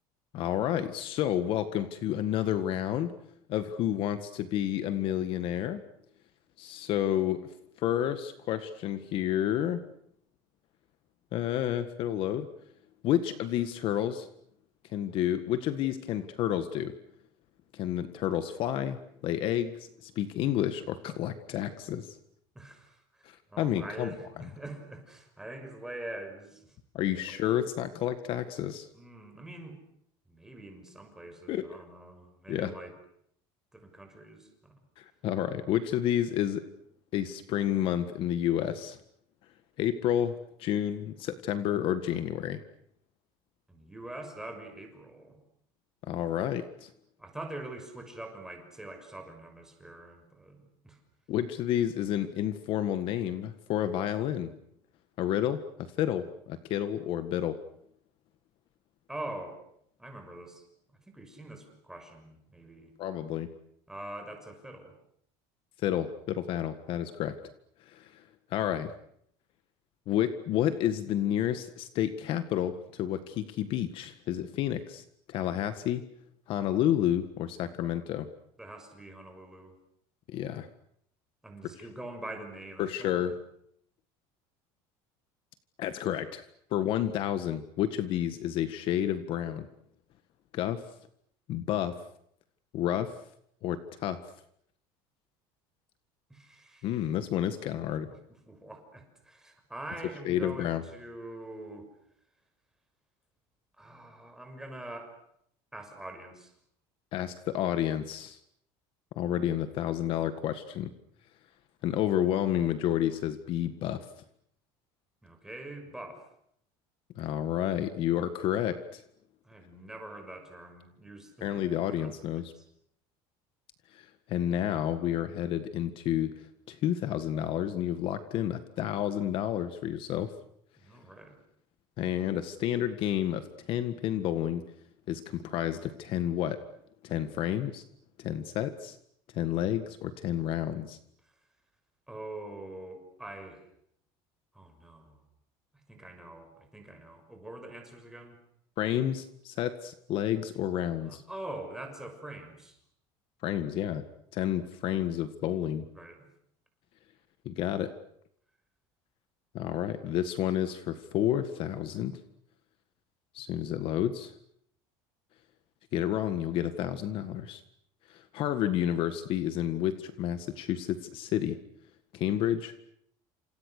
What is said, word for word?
All right, so welcome to another round of Who Wants to Be a Millionaire? So, first question here. Uh, if it'll load. Which of these turtles can do, which of these can turtles do? Can the turtles fly, lay eggs, speak English, or collect taxes? I mean, I, come on. I think it's lay eggs. Are you sure it's not collect taxes? Mm, I mean, maybe in some places. I don't know. Maybe yeah. like different countries. All right. Which of these is a spring month in the U S? April, June, September, or January? In the U S, that would be April. All right. I thought they really switched up in, like, say, like Southern Hemisphere. But... Which of these is an informal name for a violin? A riddle, a fiddle, a kittle, or biddle? Oh, I remember this. I think we've seen this question, maybe. Probably. Uh, that's a fiddle. Fiddle, fiddle faddle. That is correct. All right. What, what is the nearest state capital to Waikiki Beach? Is it Phoenix, Tallahassee, Honolulu, or Sacramento? That has to be Honolulu. Yeah. I'm just for, going by the name. For sure. That's correct. For one thousand, which of these is a shade of brown? Guff, buff, rough, or tough? Hmm, this one is kind of hard. What? I it's a shade am going of brown. to... Uh, I'm going to ask the audience. Ask the audience. Already in the one thousand dollar question. An overwhelming majority says B, buff. Okay, buff. All right, you are correct. I have never heard that term used. Apparently the audience knows. And now we are headed into two thousand dollars, and you've locked in one thousand dollars for yourself. All right. And a standard game of ten pin bowling is comprised of ten what? ten frames, ten sets, ten legs, or ten rounds? Oh, I... Oh, no. I think I know. I think I know. Oh, what were the answers again? Frames, sets, legs, or rounds? Oh, that's a frames. Frames, yeah. ten frames of bowling. Right. You got it. All right. This one is for four thousand dollars. As soon as it loads. If you get it wrong, you'll get one thousand dollars. Harvard University is in which Massachusetts city? Cambridge,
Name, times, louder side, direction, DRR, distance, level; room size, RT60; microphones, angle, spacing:
voice 1, 0.3-3.1 3.5-5.8 6.6-7.4 7.8-9.8 11.3-12.5 13.0-14.3 14.9-16.9 17.7-19.0 19.2-22.2 23.2-24.1 26.9-28.9 31.5-31.7 32.5-32.7 35.0-36.6 37.1-39.0 39.8-42.6 46.1-46.9 51.3-54.5 55.2-57.6 63.0-63.5 65.8-67.3 67.9-68.2 68.5-68.9 70.1-76.0 76.5-78.3 80.3-80.7 81.8-81.9 82.8-83.3 85.8-86.4 86.7-89.7 90.5-90.8 91.5-92.0 92.7-93.2 93.6-94.2 96.8-98.1 100.2-100.8 107.1-108.4 109.2-110.9 111.8-114.1 117.2-119.0 121.4-122.5 123.9-130.3 132.0-134.6 135.1-136.6 137.0-137.8 138.2-139.0 139.3-141.0 148.8-151.2 153.4-154.0 154.3-155.9 157.5-157.9 159.5-162.2 163.3-164.3 165.9-167.6 168.1-171.6 172.1-172.7, left 11 dB, 50° left, 11 dB, 1.8 m, -30 dB
voice 2, 22.5-26.7 28.9-29.8 30.3-32.9 33.7-34.8 43.7-45.4 47.2-51.0 59.1-59.6 60.0-60.6 61.1-62.9 63.9-64.9 78.6-79.8 81.4-83.3 96.3-96.9 98.5-101.9 103.8-105.1 105.7-106.5 115.2-116.2 119.4-121.7 122.0-122.1 122.5-122.6 130.8-131.4 142.1-143.6 144.5-145.2 145.9-148.4 151.1-152.8 155.9-156.3, right 1 dB, 5° right, 4 dB, 6.4 m, -44 dB
29.0 x 27.5 x 6.7 m, 0.70 s
cardioid pair, 150°, 11 cm